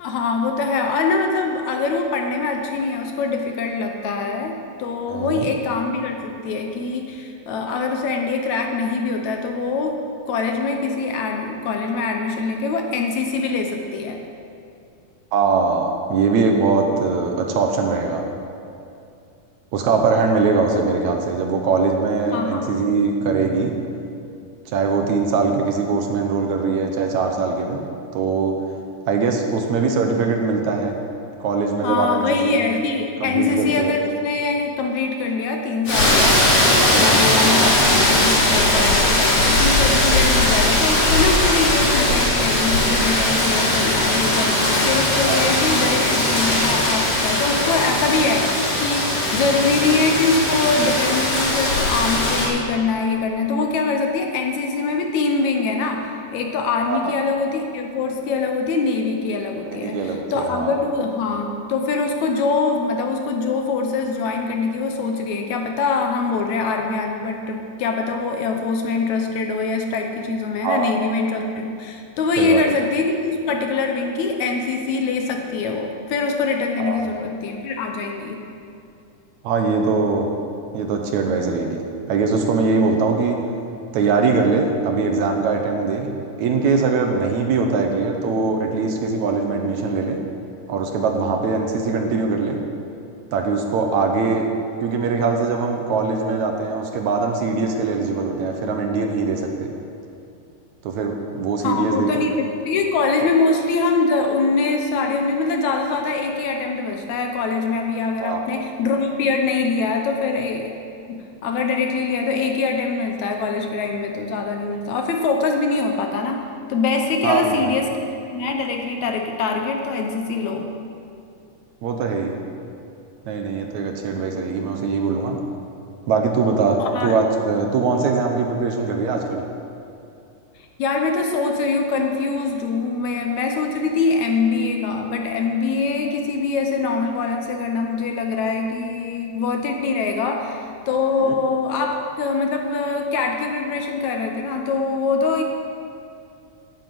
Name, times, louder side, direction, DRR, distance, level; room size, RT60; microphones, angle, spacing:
voice 1, 0.0-14.2 22.3-22.7 31.8-36.5 36.9-78.4 101.6-110.7 111.1-120.7 126.8-127.2 130.8-145.4, left 4 dB, 70° left, 4 dB, 2.0 m, -23 dB
voice 2, 5.1-5.5 15.3-18.3 19.7-23.8 24.7-27.8 28.1-28.6 29.1-30.9 31.4-32.6 33.2-33.9 36.9-37.4 45.3-45.5 56.9-57.1 59.7-60.8 70.6-70.9 72.4-72.6 76.8-77.1 79.4-80.3 80.7-83.4 83.9-90.2 90.7-92.6 93.3-94.5 94.8-99.7 100.8-102.4 108.2-108.5 117.2-117.7 121.8-122.4 123.3-125.4 126.1-129.4 141.2-141.3, right 4 dB, 70° right, 3 dB, 2.1 m, -21 dB
Rain, 35.9-52.5, left 1 dB, 55° left, 4.0 m, -19 dB
9.9 x 9.2 x 7.7 m, 2.6 s
omnidirectional pair, 3.7 m